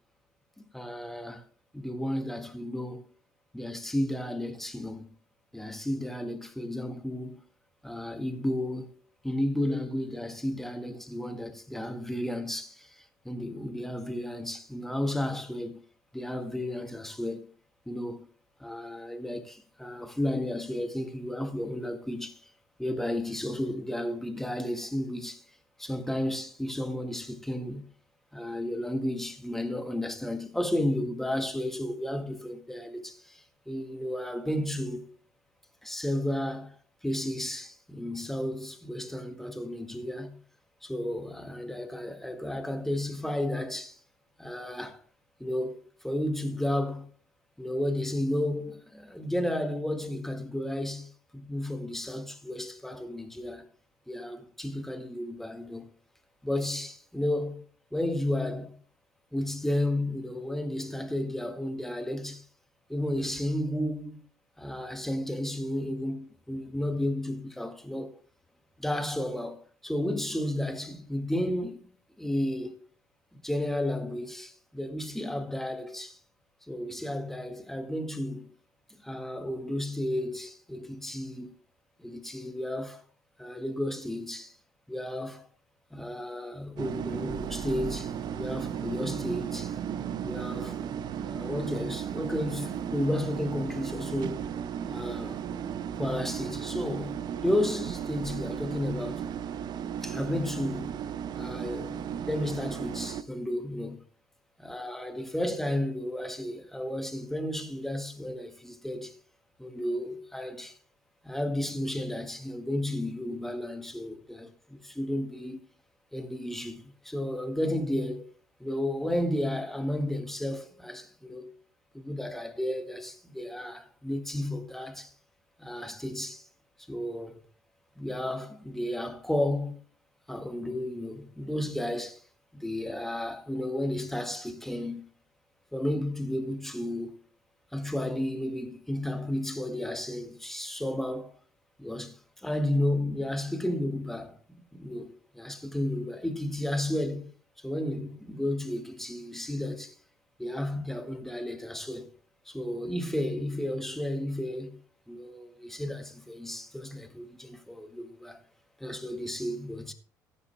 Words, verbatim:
um the ones that we know, they are still dialects, you know, they are still dialects. For example, um Igbo, in Igbo language, there are still dialects, the one that they have variants, and they, they have variants. In Hausa as well, they have variants as well. You know, uh, like uh, Fulani as well. I think you have your own language, whereby it is also there will be dialects in which sometimes if someone is speaking uh, your language, you might not understand. Also in Yoruba as well, so we have different dialects. You know, I've been to several places in southwestern part of Nigeria. So and I can I can I can testify that uh, you know, for you to grab, you know what they say, you know, uh, generally what we categorize people from the southwest part of Nigeria, they are typically Yoruba, you know. But you know, when you are with them, you know, when they started their own dialect, even a single uh, sentence you won't even you will not be able to pick out, you know, that somehow. So which shows that within a general language, then we still have dialects. So we still have dialects. I've been to uh, Ondo State, Ekiti, Ekiti, we have uh, Lagos State, we have uh, Ogun State, we have Oyo State, we have uh, what else? Okay, Yoruba speaking countries also, uh, Kwara State. So those states we are talking about, I've been to uh, let me start with Ondo, you know. Uh, the first time you know, as a, I was in primary school, that's when I visited Ondo, and I have this notion that I'm going to Yoruba land, so there shouldn't be any issue. So I'm getting there, you know, when they are among themselves, as you know, people that are there, that they are native of that uh, state. So we have they are called uh, Ondo, you know, those guys, they are, you know, when they start speaking, for me to be able to actually maybe interpret what they are saying somehow, because and you know they are speaking Yoruba, you know, they are speaking Yoruba, Ekiti as well. So when you go to Ekiti, you see that they have their own dialect as well. So Ife, Ife also, Ife, you know, they say that Ife is just like a region for Yoruba. That's what they say, but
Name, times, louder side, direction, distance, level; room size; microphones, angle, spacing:
voice 1, 0.7-1.4 1.7-3.0 3.5-5.1 5.5-7.4 7.8-8.9 9.2-15.8 16.1-17.5 17.9-18.2 18.6-22.5 22.8-25.4 25.8-27.9 28.3-35.1 35.8-40.4 40.8-44.0 44.4-45.0 45.4-47.1 47.6-53.6 54.1-55.9 56.4-57.6 57.9-58.7 59.3-62.4 62.9-64.2 64.6-68.2 68.8-71.9 72.2-72.8 73.4-76.2 76.7-78.5 79.0-81.5 82.0-83.0 83.4-84.6 84.9-85.4 85.9-89.8 90.2-90.8 91.2-94.5 94.9-95.4 95.9-97.2 97.4-99.2 100.0-101.0 101.3-104.0 104.6-109.2 109.6-110.8 111.2-115.6 116.1-118.3 118.6-121.5 121.9-125.1 125.6-126.5 126.9-127.4 127.9-129.8 130.3-132.2 132.5-135.0 135.7-137.2 137.7-141.3 141.8-147.3 147.6-150.0 150.4-152.1 152.4-154.8 155.1-158.4 158.8-159.9, left 1 dB, 5° left, 1.7 m, -33 dB
sound 1, 86.8-103.2, right 8 dB, 45° right, 0.7 m, -35 dB
18.0 x 9.5 x 2.2 m
figure-of-eight pair, 60°, 10 cm